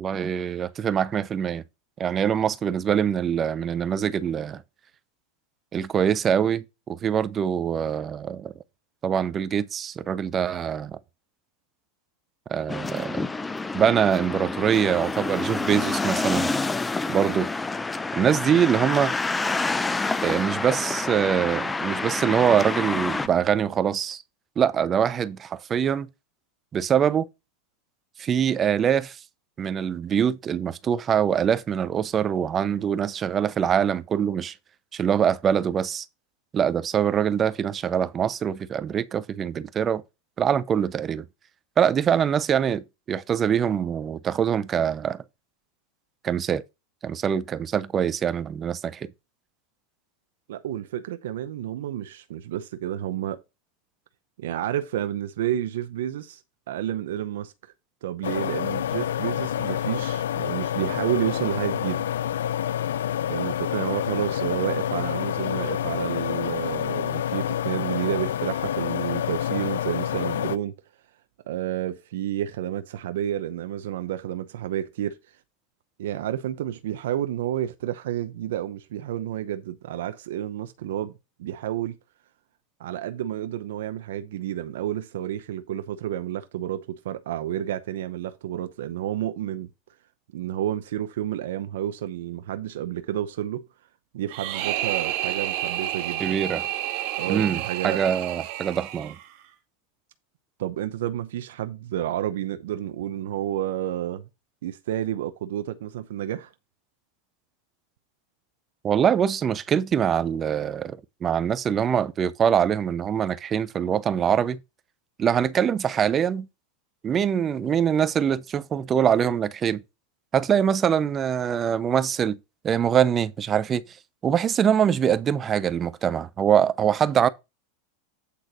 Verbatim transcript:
والله اتفق معاك مية في المية. يعني ايلون ماسك بالنسبه لي من ال... من النماذج ال... الكويسه قوي. وفي برضو آه، طبعا بيل جيتس الراجل ده آه، بنى امبراطوريه. يعتبر جيف بيزوس مثلا برضو. الناس دي اللي هم آه، مش بس آه، مش بس اللي هو راجل بقى غني وخلاص. لا، ده واحد حرفيا بسببه في آلاف من البيوت المفتوحة وآلاف من الأسر، وعنده ناس شغالة في العالم كله، مش مش اللي هو بقى في بلده بس. لا، ده بسبب الراجل ده في ناس شغالة في مصر، وفي في أمريكا، وفي في إنجلترا، وفي العالم كله تقريبا. فلا، دي فعلا ناس يعني يحتذى بيهم وتاخدهم ك... كمثال كمثال كمثال كويس يعني عند ناس ناجحين. لا، والفكرة كمان ان هم مش مش بس كده. هم يعني عارف، أنا بالنسبة لي جيف بيزوس اقل من ايلون ماسك. طب ليه؟ لان جيف بيزوس مفيش مش بيحاول يوصل لحاجة جديدة. يعني الفكرة هو خلاص هو واقف على امازون، واقف على ال- في تقنيات جديدة بيخترعها في التوصيل زي مثلا الدرون. آه، في خدمات سحابية لان امازون عندها خدمات سحابية كتير. يعني عارف انت، مش بيحاول ان هو يخترع حاجة جديدة او مش بيحاول ان هو يجدد، على عكس ايلون ماسك اللي هو بيحاول على قد ما يقدر ان هو يعمل حاجات جديدة، من اول الصواريخ اللي كل فترة بيعمل لها اختبارات وتفرقع ويرجع تاني يعمل لها اختبارات، لان هو مؤمن ان هو مسيره في يوم من الايام هيوصل لمحدش قبل كده وصل له. دي في حد ذاتها حاجة محبسة جدا. كبيرة. اه دي امم حاجة. حاجة حاجة ضخمة أوي. طب انت، طب ما فيش حد عربي نقدر نقول ان هو يستاهل يبقى قدوتك مثلا في النجاح؟ والله بص، مشكلتي مع ال- مع الناس اللي هم بيقال عليهم ان هم ناجحين في الوطن العربي. لو هنتكلم في حاليا، مين مين الناس اللي تشوفهم تقول عليهم ناجحين؟ هتلاقي مثلا آه، ممثل، آه، مغني، مش عارف ايه. وبحس ان هم مش بيقدموا حاجة للمجتمع. هو هو حد عنده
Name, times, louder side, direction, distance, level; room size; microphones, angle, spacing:
voice 1, 0.0-1.6 2.0-4.6 5.7-8.5 9.0-11.0 12.5-13.3 13.7-16.5 17.1-17.5 18.1-19.1 20.2-24.2 24.6-26.1 26.7-27.3 28.2-29.2 29.6-34.5 34.9-36.1 36.5-40.0 40.4-41.2 41.8-45.2 46.2-46.6 47.0-49.1 96.2-96.6 97.3-99.1 108.8-114.6 115.2-116.5 117.0-119.8 120.3-122.4 122.6-123.8 124.2-127.3, right 8 dB, 25° right, 0.7 m, -23 dB
sound 1, 12.7-23.3, left 3 dB, 10° left, 0.5 m, -28 dB
voice 2, 50.5-53.4 54.4-56.4 56.7-57.7 58.0-62.0 63.3-70.7 71.5-75.4 76.0-81.1 81.4-82.0 82.8-89.7 90.3-93.7 94.1-96.4 97.2-98.0 100.6-104.3 104.6-106.5, right 11 dB, 75° right, 0.7 m, -30 dB
sound 2, 58.2-70.6, left 10 dB, 90° left, 0.3 m, -28 dB
sound 3, 94.3-99.4, right 13 dB, 60° right, 1.8 m, -30 dB
8.5 x 3.9 x 6.0 m
supercardioid pair, 120°, 0 cm